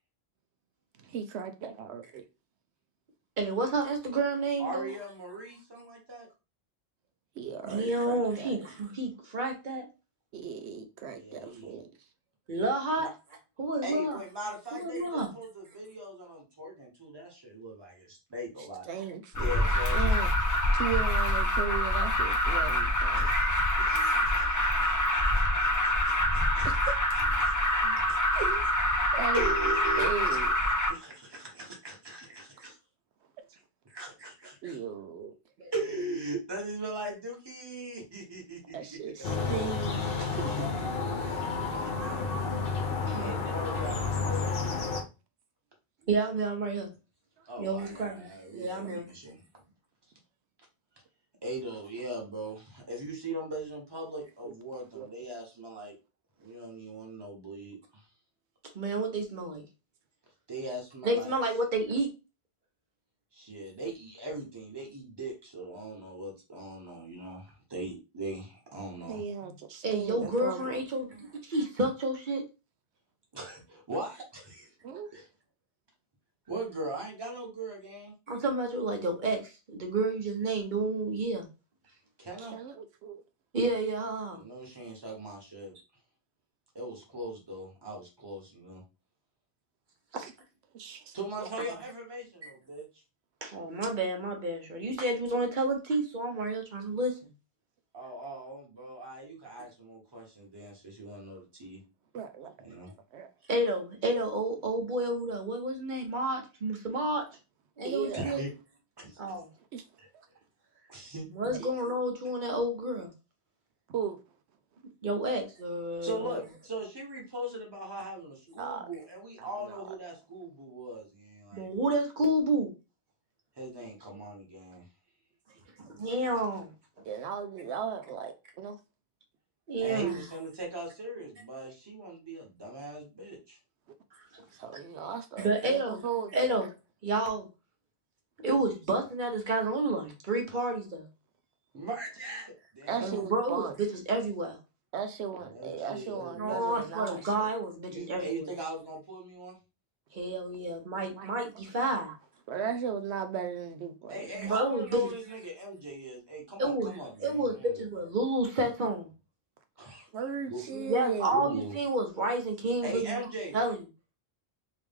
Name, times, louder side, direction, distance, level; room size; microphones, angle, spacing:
voice 1, 1.0-2.2 7.4-8.7 10.3-11.9 18.8-20.3 20.7-23.3 25.9-26.0 26.6-26.9 28.4-28.7 28.9-29.5 30.0-30.5 33.5-33.6 34.6-35.3 38.7-40.7 54.4-54.5 54.9-55.1 69.1-70.8 74.8-75.1 82.4-83.2 90.1-90.3 90.7-91.5 102.1-102.5 103.1-103.3 107.8-108.3 109.7-109.8 111.6-111.7 113.9-114.2 118.6-118.9 119.4-119.8 127.1-128.8 134.5-136.4 142.9-143.7 144.9-147.3 151.1-151.3 152.1-152.2 152.5-154.3 160.1-161.3, right 7 dB, 85° right, 0.8 m, -37 dB
voice 2, 3.4-4.9 7.7-9.9 12.5-13.1 13.6-14.2 14.7-15.3 24.0-24.2 27.8-28.0 35.6-35.7 42.8-43.4 46.1-46.9 47.6-49.0 58.7-59.6 61.0-62.1 69.8-71.1 71.4-72.4 78.3-81.4 83.5-84.4 93.4-97.1 103.5-107.2 107.8-108.4 109.2-109.5 111.3-113.1 115.0-116.2 121.5-122.7 125.8-126.7 129.7-130.2 134.3-134.4 135.4-136.0 136.3-136.7 137.0-137.5 138.4-141.1 143.0-144.6 146.4-148.5 150.1-152.1 154.3-155.0 156.6-156.9 157.2-159.1 160.7-163.2 163.5-163.8, right 2 dB, 50° right, 1.1 m, -30 dB
voice 3, 4.6-6.3 11.1-11.7 12.9-13.1 13.8-18.9 19.4-20.1 23.1-26.9 27.4-27.8 28.1-28.4 29.3-30.4 30.7-32.8 33.8-34.8 35.7-38.8 39.3-39.5 41.2-42.6 43.2-44.9 47.5-49.4 51.4-56.0 56.4-58.0 60.5-61.3 63.3-69.6 70.2-70.3 73.3-74.7 75.1-75.3 76.5-78.1 82.2-82.6 84.3-85.7 86.7-88.8 91.1-92.8 97.9-101.8 102.6-102.9 108.1-108.5 109.0-109.4 110.0-110.1 110.9-111.2 116.0-121.7 123.6-124.8 129.8-133.6 141.7-143.2 145.5-146.8 147.9-149.6 154.1-158.1 159.8-160.1 160.5-160.6 161.3-161.7 162.8-163.6, right 2 dB, 25° right, 1.1 m, -40 dB
Alarm, 19.3-30.9, left 1 dB, 30° left, 0.3 m, -26 dB
sound 1, 39.2-45.0, left 4 dB, 60° left, 0.9 m, -31 dB
3.1 x 2.9 x 3.5 m
omnidirectional pair, 1.1 m